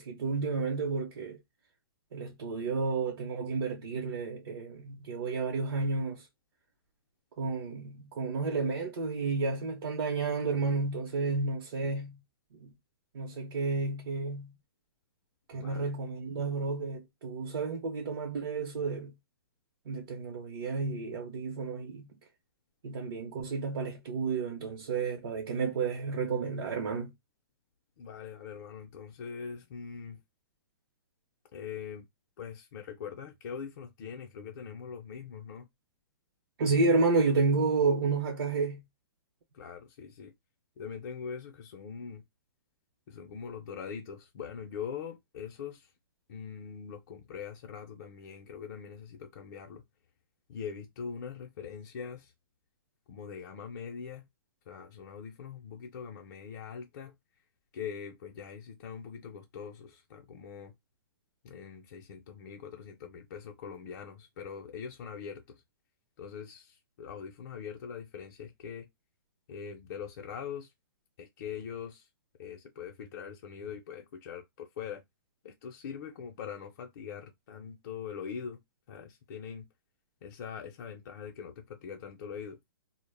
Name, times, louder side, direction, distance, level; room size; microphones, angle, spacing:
voice 1, 0.0-1.4 2.1-6.3 7.4-12.2 12.6-12.7 13.1-14.6 15.5-19.2 19.9-22.1 22.8-27.1 36.6-38.8, right 4 dB, 75° right, 0.6 m, -31 dB
voice 2, 15.5-15.9 28.0-30.2 31.5-32.1 32.4-35.7 39.5-40.3 40.8-42.2 43.1-45.9 46.3-49.8 50.5-52.3 53.1-54.2 54.7-57.1 57.7-60.7 61.4-65.6 66.2-68.9 69.5-70.7 71.2-72.0 72.4-75.0 75.4-78.6 78.9-79.7 80.2-82.6, left 7 dB, 50° left, 0.5 m, -42 dB
2.0 x 2.0 x 3.2 m
hypercardioid pair, 155°, 13 cm